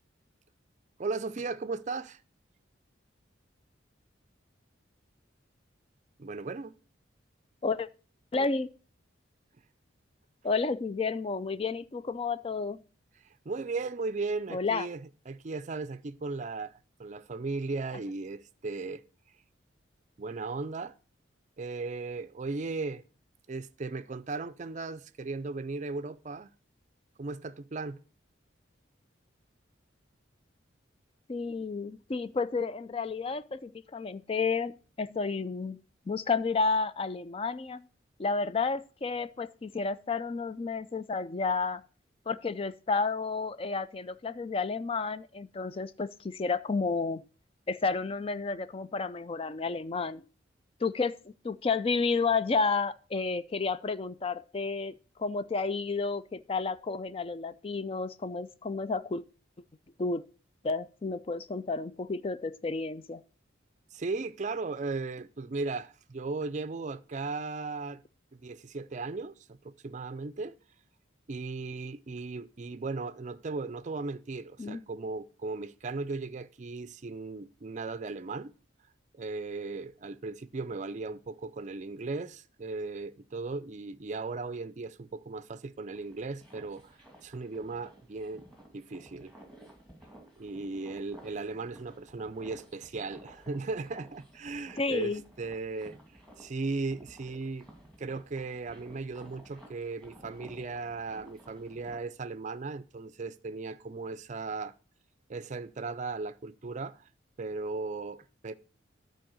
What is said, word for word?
Hola Sofía, ¿cómo estás? Bueno, bueno. Hola, Gui- hola Guillermo, muy bien, ¿y tú cómo va todo? Muy bien, muy bien. Aquí, Hola, aquí ya sabes, aquí con la, con la familia ajá, y este, buena onda. Eh, oye, este, me contaron que andas queriendo venir a Europa. ¿Cómo está tu plan? sí, sí, pues eh, en realidad específicamente estoy buscando ir a Alemania. La verdad es que pues quisiera estar unos meses allá porque yo he estado eh, haciendo clases de alemán, entonces pues quisiera como estar unos meses allá como para mejorar mi alemán. Tú que, es- tú que has vivido allá, eh, quería preguntarte cómo te ha ido, qué tal acogen a los latinos, cómo es, cómo es esa cultura, si me puedes contar un poquito de tu experiencia. Sí, claro. Eh, pues mira, yo llevo acá diecisiete años aproximadamente. Y, y- y bueno, no te voy, no te voy a mentir, o sea, Mm. como, como mexicano yo llegué aquí sin nada de alemán. Eh, al principio me valía un poco con el inglés eh, y todo, y, y ahora hoy en día es un poco más fácil con el inglés, pero es un idioma bien difícil. Y el, el alemán es una persona muy especial. Sí, Este, sí, sí, creo que a mí me ayudó mucho que mi familia, mi familia es alemana, entonces tenía como esa, esa entrada a la cultura, pero,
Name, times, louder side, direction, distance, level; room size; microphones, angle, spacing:
voice 1, 1.0-2.2 6.2-6.7 13.4-19.0 20.2-20.9 21.6-23.0 23.5-26.5 27.2-28.0 63.9-68.0 68.3-70.5 71.3-78.5 79.1-88.5 88.7-89.3 90.4-96.0 96.4-97.7 98.0-104.7 105.3-107.1 107.4-108.5, right 3 dB, 40° right, 0.4 m, -37 dB
voice 2, 8.3-8.7 10.4-12.8 14.5-14.9 31.3-35.8 36.1-37.9 38.2-41.8 42.3-47.2 47.7-50.2 50.8-54.9 55.2-59.2 60.0-60.2 60.6-63.2 74.6-74.8 94.8-95.2, left 4 dB, 30° left, 0.4 m, -31 dB
sound 1, 85.9-102.0, right 1 dB, 5° left, 2.3 m, -54 dB
10.5 x 4.5 x 6.2 m
head